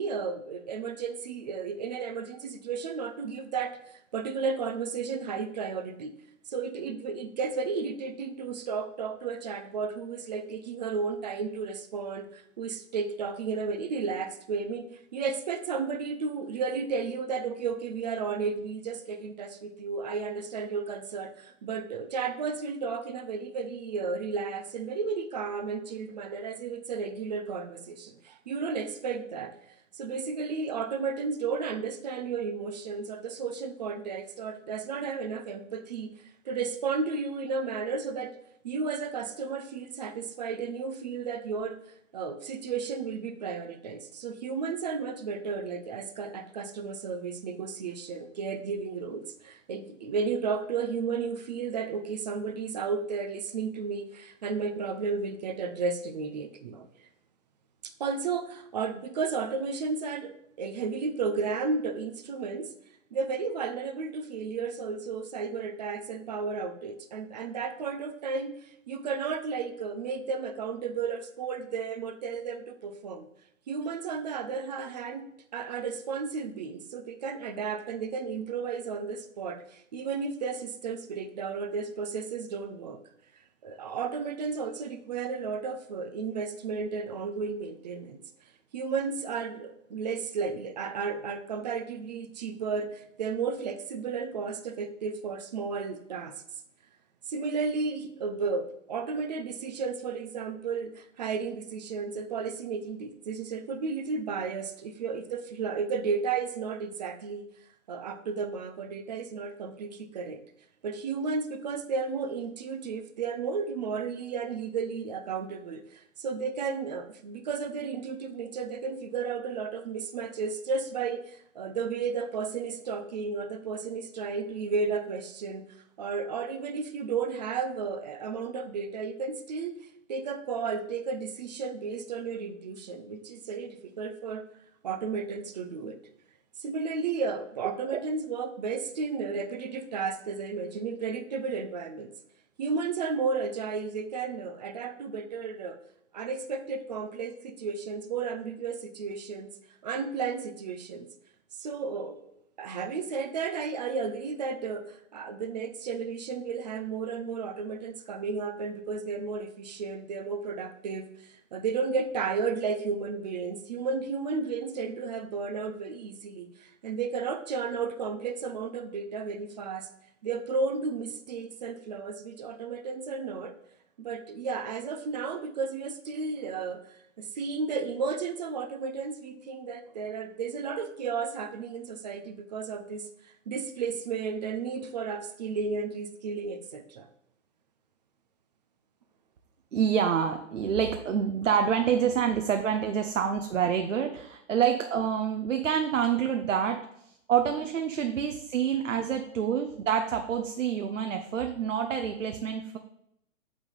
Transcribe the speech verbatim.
uh, emergency uh, in an emergency situation, not to give that particular conversation high priority. So it, it, it gets very irritating to stop, talk to a chatbot who is like taking her own time to respond, who is take, talking in a very relaxed way. I mean, you expect somebody to really tell you that, okay, okay, we are on it, we'll just get in touch with you, I understand your concern. But uh, chatbots will talk in a very, very uh, relaxed and very, very calm and chilled manner, as if it's a regular conversation. You don't expect that. So basically, automatons don't understand your emotions or the social context, or does not have enough empathy to respond to you in a manner so that you as a customer feel satisfied and you feel that your uh, situation will be prioritized. So humans are much better, like as cu at customer service, negotiation, caregiving roles. Like when you talk to a human, you feel that, okay, somebody is out there listening to me and my problem will get addressed immediately. Also, or because automations are heavily programmed instruments, they are very vulnerable to failures also, cyber attacks and power outage. And at that point of time, you cannot like uh, make them accountable or scold them or tell them to perform. Humans, on the other hand, are, are responsive beings, so they can adapt and they can improvise on the spot, even if their systems break down or their processes don't work. Automatons also require a lot of uh, investment and ongoing maintenance. Humans are less like are, are, are comparatively cheaper, they are more flexible and cost effective for small tasks. Similarly, uh, automated decisions, for example, hiring decisions and policy making decisions, could be a little biased if you if the if the data is not exactly uh, up to the mark or data is not completely correct. But humans, because they are more intuitive, they are more morally and legally accountable. So they can, uh, because of their intuitive nature, they can figure out a lot of mismatches just by uh, the way the person is talking or the person is trying to evade a question. Or, or even if you don't have uh, amount of data, you can still take a call, take a decision based on your intuition, which is very difficult for automatons to do it. Similarly, uh, automatons work best in repetitive tasks, as I mentioned, in predictable environments. Humans are more agile, they can uh, adapt to better uh, unexpected complex situations, more ambiguous situations, unplanned situations. So, uh, having said that, I, I agree that uh, uh, the next generation will have more and more automatons coming up, and because they are more efficient, they are more productive, Uh, they don't get tired like human brains. Human human brains tend to have burnout very easily, and they cannot churn out complex amount of data very fast. They are prone to mistakes and flaws, which automatons are not. But yeah, as of now, because we are still uh, seeing the emergence of automatons, we think that there are there's a lot of chaos happening in society because of this displacement and need for upskilling and reskilling, et cetera. Yeah, like the advantages and disadvantages sounds very good. Like um, we can conclude that automation should be seen as a tool that supports the human effort, not a replacement for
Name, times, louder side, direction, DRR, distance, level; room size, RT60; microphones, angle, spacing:
voice 1, 0.0-6.2 6.5-29.5 30.0-38.4 38.6-41.8 42.1-56.9 57.8-62.7 63.1-73.3 73.7-75.2 75.5-83.0 83.6-88.2 88.7-96.3 97.3-107.4 107.9-110.4 110.8-125.6 126.0-129.8 130.1-134.4 134.8-136.0 136.6-142.1 142.6-145.8 146.1-149.5 149.8-151.1 151.5-152.3 152.6-169.9 170.2-173.6 174.0-187.1, right 5 dB, 30° right, 9 dB, 0.6 m, -33 dB
voice 2, 189.7-196.9 197.3-202.8, right 8 dB, 65° right, 6 dB, 0.8 m, -27 dB
8.0 x 3.8 x 5.3 m, 0.77 s
hypercardioid pair, 145°, 40 cm